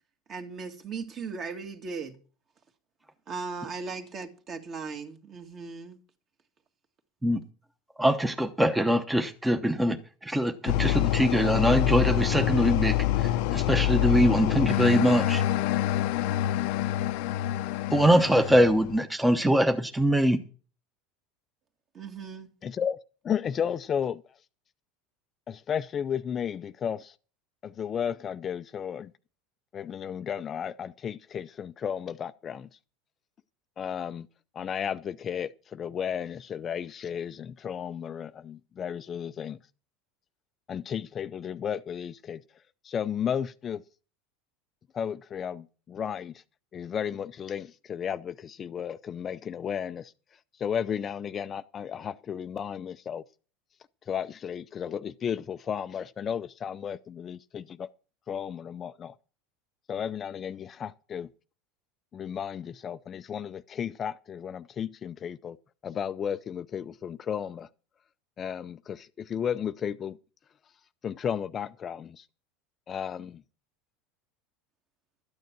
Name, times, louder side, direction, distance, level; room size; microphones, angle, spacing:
voice 1, 0.3-2.2 3.3-6.0 21.9-22.5, right 4 dB, 35° right, 2.2 m, -37 dB
voice 2, 8.0-15.4 17.9-20.4, equal, 5° right, 1.0 m, -23 dB
sound 1, 10.7-19.0, left 13 dB, 70° left, 0.7 m, -26 dB
voice 3, 22.6-23.0 23.2-24.4 25.5-27.1 27.6-29.1 29.7-32.7 33.8-34.3 34.5-39.6 40.7-42.4 42.8-43.8 44.9-46.4 46.7-50.1 50.6-53.2 54.1-57.9 58.3-59.2 59.9-61.3 62.1-65.6 65.8-67.7 68.4-70.2 71.0-72.3 72.9-73.4, left 8 dB, 30° left, 0.5 m, -33 dB
12.5 x 9.4 x 6.0 m
supercardioid pair, 125°, 0 cm